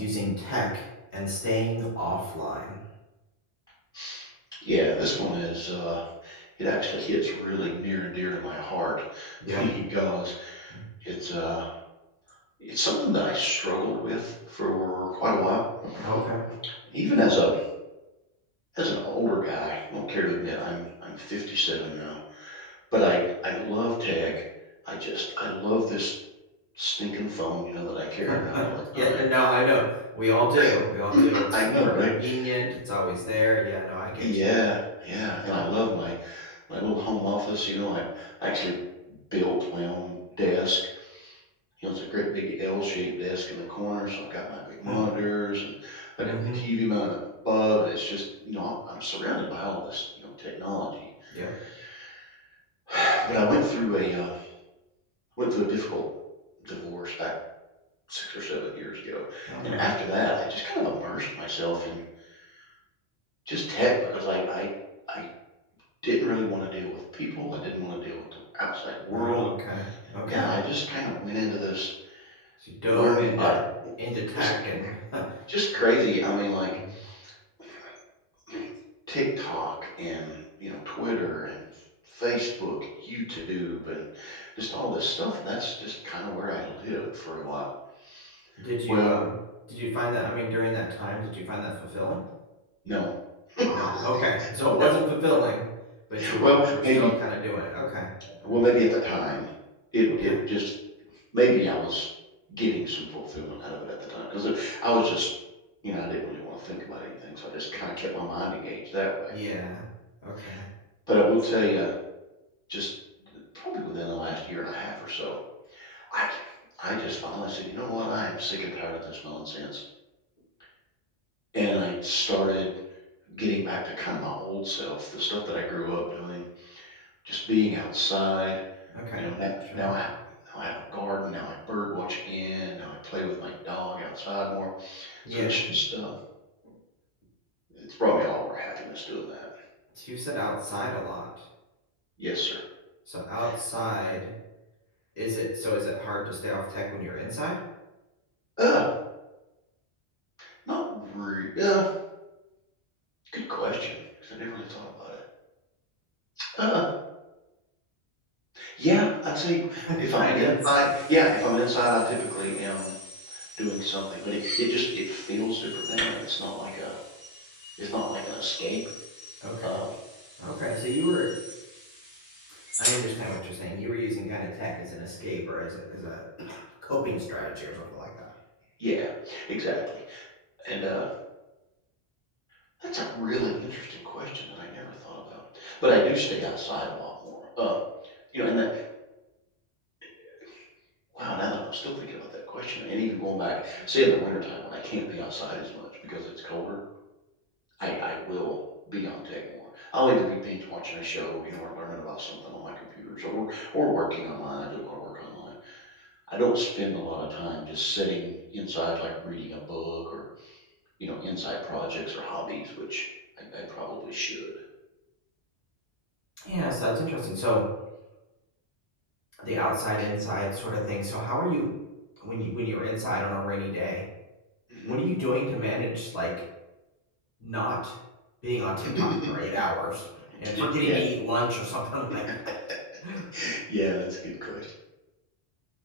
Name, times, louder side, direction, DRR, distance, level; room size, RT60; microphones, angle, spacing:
voice 1, 0.0-2.8 9.4-9.7 10.7-10.8 16.0-16.5 28.3-28.7 28.9-31.4 32.0-34.5 44.9-45.0 46.2-46.6 51.3-51.5 59.4-59.8 69.1-70.5 72.6-73.6 74.0-75.4 88.6-89.3 89.7-92.2 93.7-95.7 96.1-98.1 98.4-98.5 100.1-100.4 109.3-109.8 110.2-110.7 128.9-129.3 129.7-129.9 135.2-135.6 139.9-141.5 143.1-144.3 145.2-147.6 159.9-160.5 161.2-161.3 162.3-162.5 169.4-169.7 170.4-171.3 172.5-176.6 176.9-178.3 216.4-217.7 219.4-221.7 222.2-224.0 224.9-226.4 227.4-228.0 228.4-232.2 233.0-233.3, equal, 55° left, -8 dB, 1.0 m, -29 dB
voice 2, 3.9-4.3 4.6-11.8 12.6-16.1 16.8-17.7 18.7-24.4 24.8-26.1 26.7-29.2 30.6-30.7 31.1-32.6 34.2-38.8 39.1-41.4 41.8-47.2 47.4-52.3 52.9-54.5 55.4-56.0 56.6-57.3 58.1-62.6 63.4-64.7 65.1-65.3 66.0-69.5 69.7-69.9 70.3-72.4 72.9-73.5 74.3-74.5 74.8-74.9 75.5-77.3 77.6-77.9 78.5-78.7 79.1-87.7 88.0-89.1 92.8-93.1 93.6-94.1 94.6-94.9 96.2-97.1 98.2-99.5 99.9-100.7 101.3-102.1 102.5-105.3 105.8-109.3 110.4-110.6 111.1-111.9 112.7-112.9 113.5-115.4 115.7-119.8 121.5-122.7 123.3-128.6 129.1-130.1 130.4-136.1 137.7-139.4 142.2-142.6 143.4-143.5 148.6-148.9 150.4-152.0 153.3-155.2 156.4-156.9 158.5-162.9 163.3-167.0 167.8-168.8 169.6-169.9 178.8-180.3 180.6-181.1 182.8-187.8 188.0-188.8 190.2-190.6 191.1-195.8 196.1-196.8 197.8-198.6 198.9-210.6 211.0-213.0 213.4-214.5 224.7-225.0 230.4-231.0 233.1-234.7, equal, 5° left, -10 dB, 1.2 m, -29 dB
sound 1, 160.6-173.4, left 1 dB, 25° left, 1.3 m, -38 dB
3.1 x 2.0 x 2.4 m, 0.97 s
omnidirectional pair, 1.1 m